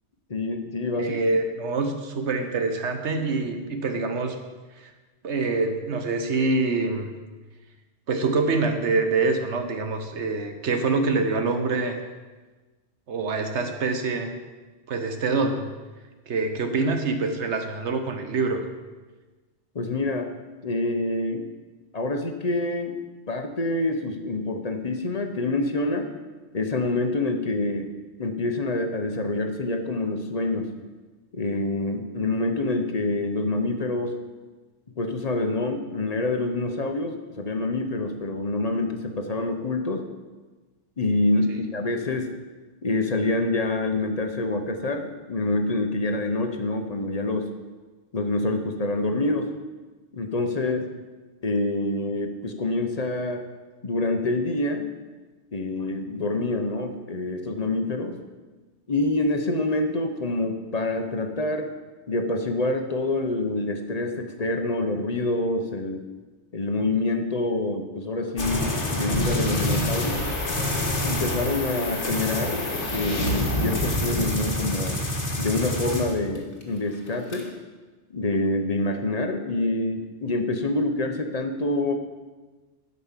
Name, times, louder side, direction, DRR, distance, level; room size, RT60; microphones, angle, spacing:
voice 1, 0.3-1.4 19.7-20.3 20.6-21.5 21.9-23.0 23.3-26.1 26.5-27.9 28.2-30.7 31.3-34.2 35.0-40.1 41.0-42.3 42.8-47.5 48.1-49.5 50.1-50.9 51.4-53.4 53.8-54.9 55.5-58.2 58.9-61.7 62.1-66.0 66.5-70.3 71.0-75.0 75.4-77.5 78.1-81.9, left 2 dB, 35° left, 5 dB, 0.9 m, -26 dB
voice 2, 1.0-4.4 4.8-4.9 5.2-7.1 8.1-12.0 13.1-14.3 14.9-15.7 16.3-18.6, right 3 dB, 75° right, 6 dB, 1.3 m, -25 dB
sound 1, 68.4-76.6 76.9-77.4, left 1 dB, 90° left, 1.9 m, -27 dB
11.0 x 5.3 x 7.3 m, 1.3 s
omnidirectional pair, 1.2 m